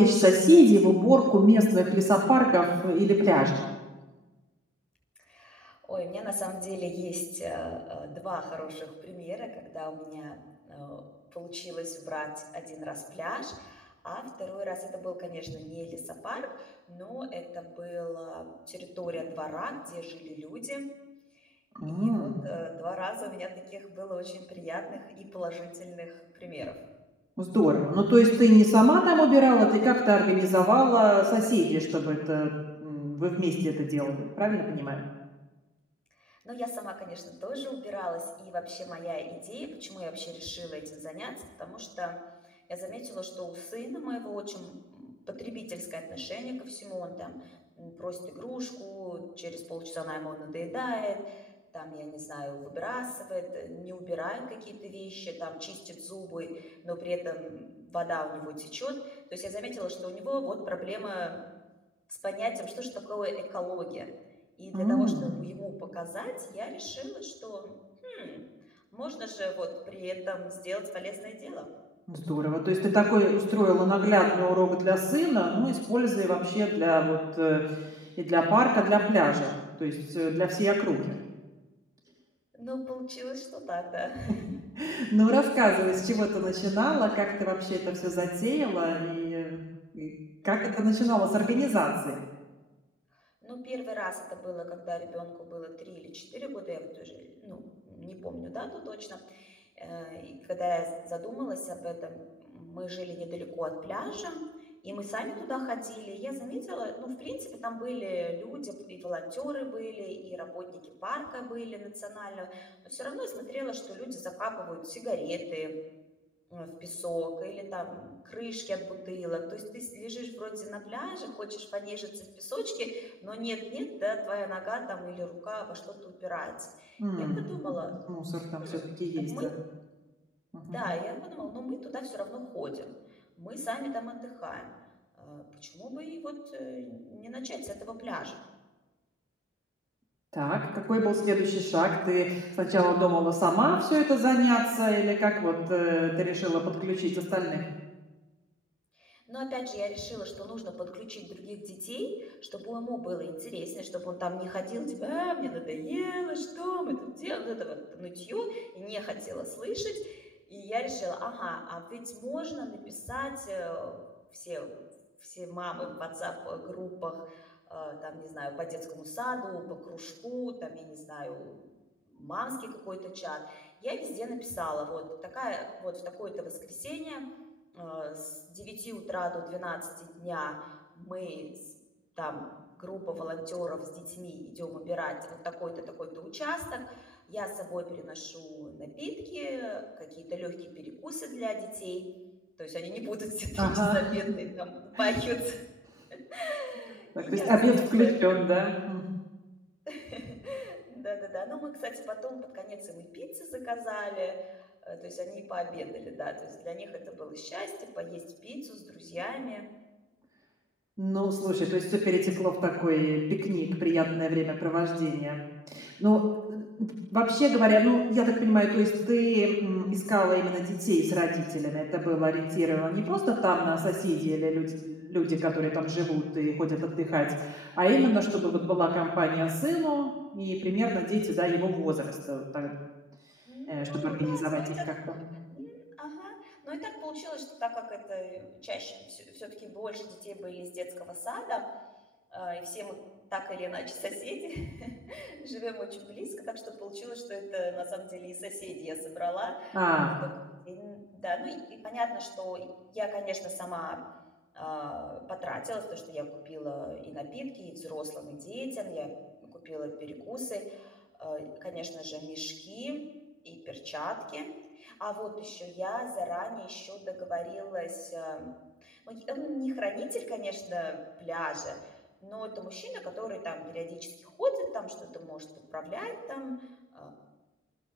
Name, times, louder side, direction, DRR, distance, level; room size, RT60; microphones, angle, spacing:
voice 1, 0.0-3.6 21.8-22.3 27.4-32.5 32.8-35.1 64.7-65.2 72.1-81.2 84.8-89.6 89.9-90.1 90.4-92.2 127.0-127.4 128.1-129.5 130.5-130.8 140.3-147.6 193.6-194.0 197.2-199.0 211.0-215.4 215.7-216.2 216.5-232.7 233.7-234.6 235.2-235.3 249.7-250.2, equal, 20° right, -1 dB, 3.9 m, -25 dB
voice 2, 5.3-10.4 10.6-11.0 11.3-20.8 21.4-21.5 21.9-26.7 36.2-41.3 41.6-42.2 42.5-61.4 62.2-64.1 64.6-67.7 68.0-68.4 68.9-71.7 82.6-84.5 90.4-90.7 93.4-104.4 104.8-110.6 111.0-115.7 116.5-126.5 126.8-128.0 128.6-128.9 129.3-129.5 130.6-132.9 133.4-134.7 135.2-138.3 149.0-164.0 164.3-164.7 165.2-171.6 172.1-175.0 175.3-177.2 177.7-181.5 182.2-182.5 182.8-185.7 186.0-190.7 191.0-192.0 192.6-195.6 196.1-197.6 197.9-198.3 199.9-209.6 233.5-234.9 235.5-241.6 242.3-243.0 243.3-250.1 250.6-251.6 251.8-252.6 252.9-254.0 254.5-259.1 259.6-263.0 263.4-264.5 264.8-268.5 268.8-272.0 272.2-275.4 275.7-276.5 276.9-277.1, left 1 dB, 5° left, 2 dB, 7.5 m, -38 dB
30.0 x 23.5 x 8.0 m, 1.1 s
head